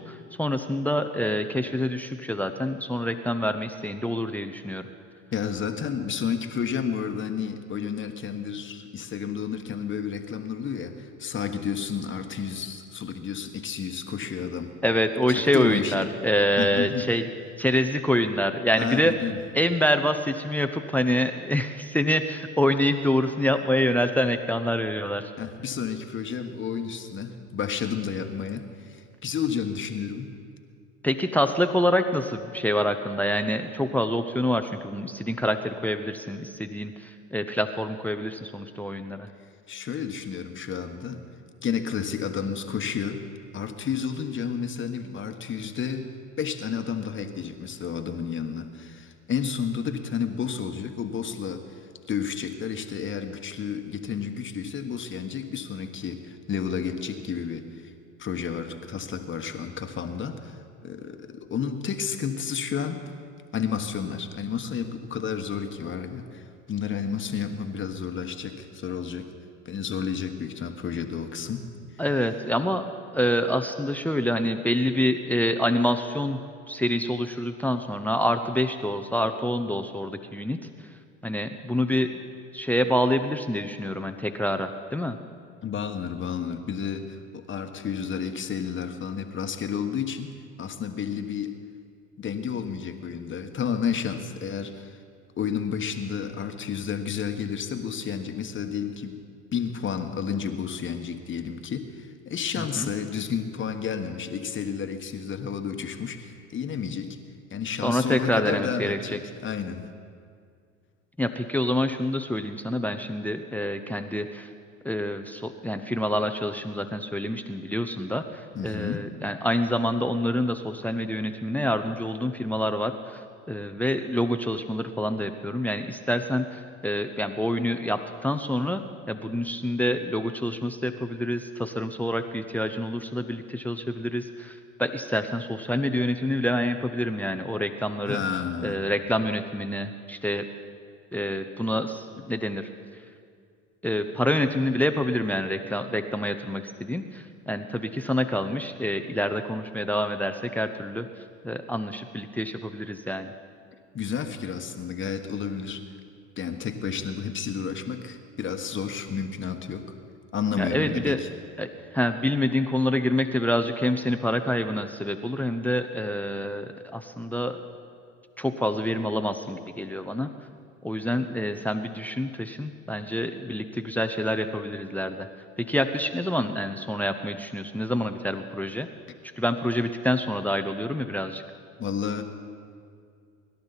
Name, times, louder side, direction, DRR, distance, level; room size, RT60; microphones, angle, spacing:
voice 1, 0.0-4.9 14.8-17.2 17.6-19.1 19.5-25.3 31.0-39.3 72.0-72.9 73.1-76.4 76.7-80.6 81.2-85.2 102.6-102.9 107.8-109.2 111.2-114.5 114.8-138.2 138.6-140.4 141.1-142.7 143.8-151.1 151.4-153.3 160.6-161.2 161.6-167.6 168.4-170.3 170.8-175.3 175.6-178.9 179.4-181.4, left 1 dB, 5° left, 8 dB, 0.7 m, -27 dB
voice 2, 5.3-14.7 15.3-16.1 16.6-17.1 18.8-19.4 25.4-30.3 39.7-41.2 41.6-43.2 43.5-46.1 46.4-57.9 58.2-63.0 63.5-69.3 69.6-71.7 85.6-90.3 90.6-91.5 92.2-95.0 95.4-99.2 99.5-107.2 107.5-109.8 118.5-119.0 138.0-138.8 153.9-155.8 156.4-159.9 160.3-161.3 181.8-182.2, left 7 dB, 35° left, 7 dB, 1.2 m, -31 dB
25.0 x 11.5 x 4.1 m, 2.2 s
hypercardioid pair, 85°, 36 cm